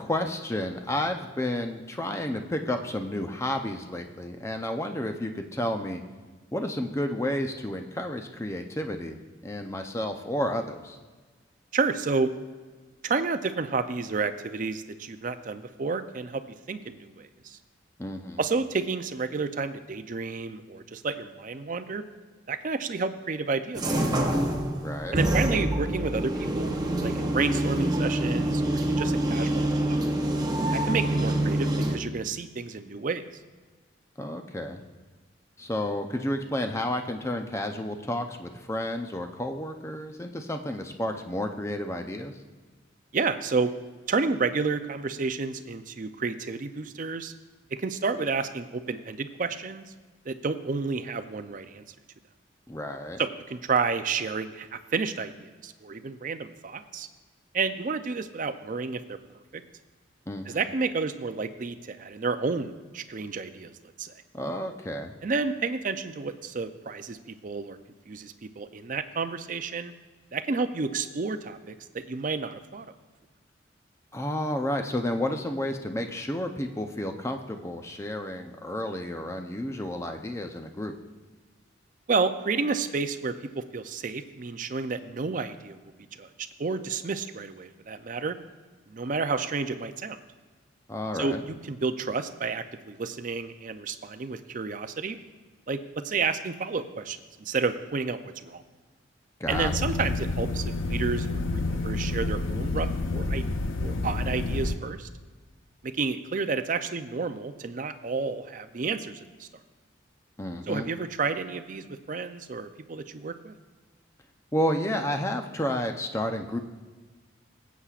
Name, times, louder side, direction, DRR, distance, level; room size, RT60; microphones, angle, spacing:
voice 1, 0.0-6.0 6.5-11.0 18.0-18.4 24.8-25.2 34.2-34.8 35.6-42.3 52.7-53.2 60.3-60.6 64.3-65.1 74.1-81.0 90.9-91.4 99.4-99.7 110.4-110.9 114.5-116.6, left 1 dB, 15° left, 5 dB, 0.6 m, -31 dB
voice 2, 11.7-12.3 13.0-16.4 16.7-17.6 18.4-22.0 22.5-23.9 25.1-30.0 30.7-33.2 43.1-43.7 44.1-47.3 47.7-49.8 50.3-51.8 53.2-57.1 57.5-59.2 59.5-59.6 60.5-63.7 64.0-64.1 65.2-67.8 68.1-69.9 70.3-72.9 82.1-85.8 86.2-86.3 86.6-88.4 88.9-90.2 91.1-95.2 95.7-98.6 99.5-103.4 103.8-105.1 105.8-109.5 110.7-113.5, right 4 dB, 40° right, 10 dB, 0.5 m, -30 dB
sound 1, 23.8-32.0, right 1 dB, 20° right, 0.8 m, -26 dB
sound 2, 99.5-104.7, left 2 dB, 85° left, 0.7 m, -29 dB
18.5 x 8.2 x 2.4 m, 1.3 s
head